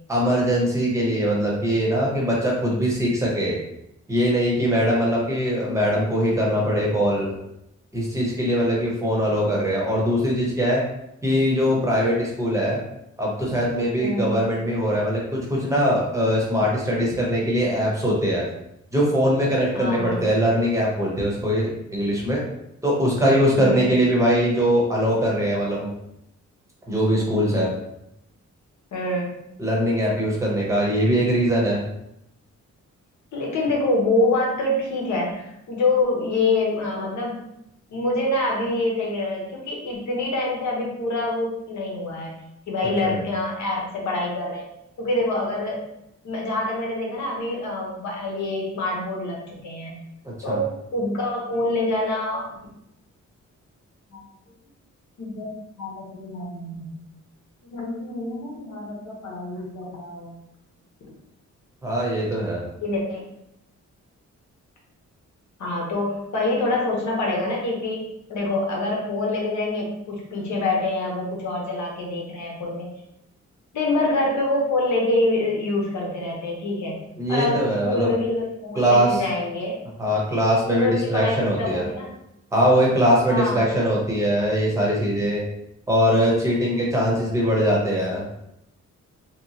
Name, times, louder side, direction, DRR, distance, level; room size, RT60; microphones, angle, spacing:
voice 1, 0.1-3.6 4.1-7.3 7.9-10.8 11.2-12.8 13.2-18.4 18.9-22.4 22.8-25.9 26.9-27.7 29.6-31.8 43.0-43.1 50.5-50.6 61.8-62.6 77.2-78.1 78.7-79.2 80.0-81.9 82.5-85.4 85.9-88.2, equal, 10° right, -4 dB, 0.8 m, -21 dB
voice 2, 14.0-14.4 19.7-20.2 23.6-23.9 28.9-29.3 33.3-37.5 37.9-42.4 42.7-44.6 45.0-45.8 46.2-49.9 50.4-52.5 54.1-54.2 55.2-55.5 55.8-57.0 57.7-60.3 62.8-63.2 65.6-68.0 68.3-72.9 73.7-77.0 77.3-79.8 80.7-82.1 83.3-83.6, left 2 dB, 70° left, -2 dB, 1.0 m, -26 dB
3.1 x 3.0 x 2.8 m, 0.81 s
wide cardioid pair, 170°, 29 cm